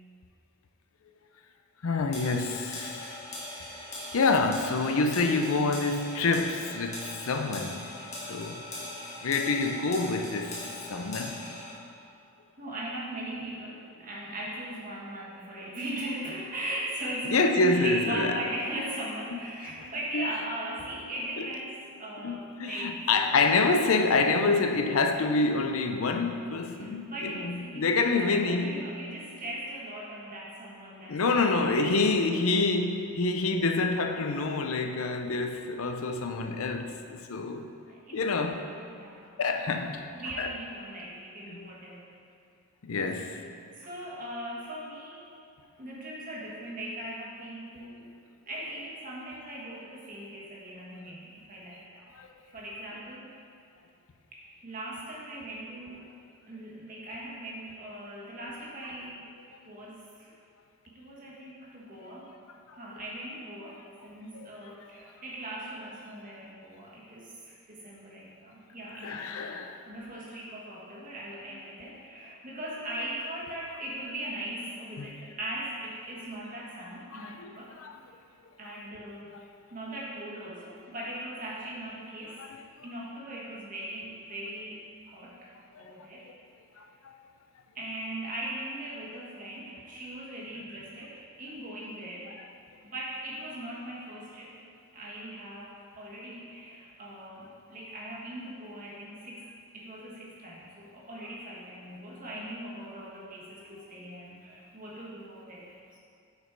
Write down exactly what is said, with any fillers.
Ah, yes. Yeah, so you say you go on these trips with someone. So, where do you go with this someone? No, I have many people and I choose one uh, for every trip. So it's not Yes, yes, only yes. one uh, particular someone. But yeah, uh, see, it depends. Uh, like, I, I never said I never said it has to be only one person. but yes, It, there can be you, you know, many. you just stressed a lot on that someone. That's No, no, why no. He I. he he he doesn't have to know like uh, there's also someone else. So you It's know. okay. We are only one life. We can do whatever. Yes. So, uh, for me, the trips are different. Like, I have been to, and even sometimes I go to the same place again and again if I like. For example, last time I went to, like, I have went, uh, the last trip I was, it was, I think, to Goa. Huh, I went to Goa since, uh, like, last to last month I went to Goa. It is December right now. Yeah, in October. In the first week of October, I, I went there because I thought that it would be a nice visit as it is not that sun in October and uh, not that cold also, but it was actually not the case. In October, it was very, very hot over there. And I went there with a friend. She was very interested in going there, but it was not my first trip. I have already, um, like, I have been to Goa, I think, six, it was the sixth time. So already five time before. So I knew about all the places to stay and what to do over there.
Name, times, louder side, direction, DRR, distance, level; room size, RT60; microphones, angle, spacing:
voice 1, 1.8-3.2 4.1-7.9 8.3-8.6 9.2-11.4 17.3-18.3 19.3-19.4 20.1-20.2 21.4-21.5 22.2-28.8 31.1-37.7 38.1-38.7 39.4-40.0 40.4-40.5 41.5-41.7 42.8-43.4 52.2-52.3 69.0-69.8 75.0-75.1 77.1-77.9 82.4-82.5 85.7-86.0 86.8-87.1, left 3 dB, 70° left, 5 dB, 0.5 m, -27 dB
sound 1, 2.1-11.7, left 1 dB, 30° left, 1.6 m, -41 dB
voice 2, 12.6-23.3 26.7-32.3 37.9-39.3 40.1-42.2 43.1-43.3 43.7-45.3 45.8-48.1 48.5-52.0 52.4-53.3 54.3-56.1 56.5-59.1 59.6-60.3 60.9-62.3 62.7-77.7 78.1-78.2 78.6-79.4 79.7-82.5 82.8-85.5 85.8-86.3 87.7-92.3 92.8-94.5 94.9-99.4 99.7-106.0, right 1 dB, 35° right, -5 dB, 1.4 m, -39 dB
6.8 x 5.1 x 4.6 m, 2.5 s
head